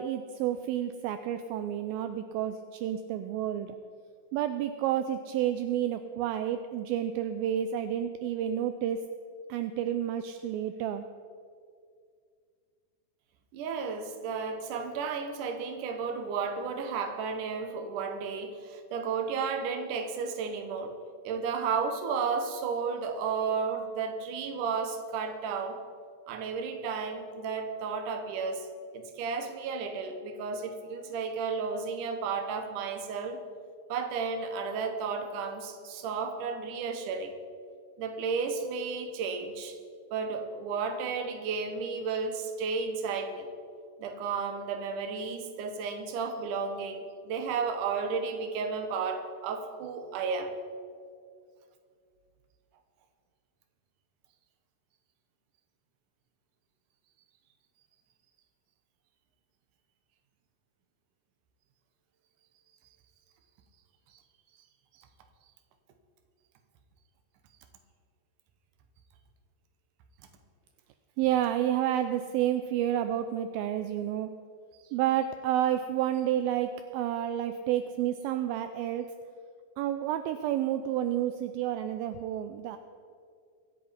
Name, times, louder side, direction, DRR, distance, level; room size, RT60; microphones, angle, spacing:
voice 1, 0.0-3.7 4.3-9.0 9.5-11.1 71.2-74.3 74.9-79.1 79.8-82.8, right 11 dB, 85° right, 9 dB, 2.1 m, -30 dB
voice 2, 13.5-20.9 21.2-25.8 26.3-28.7 28.9-33.4 33.9-37.3 38.0-39.8 40.1-43.5 44.0-50.5, right 5 dB, 65° right, 6 dB, 2.3 m, -33 dB
23.5 x 7.9 x 5.1 m, 2.2 s
omnidirectional pair, 4.7 m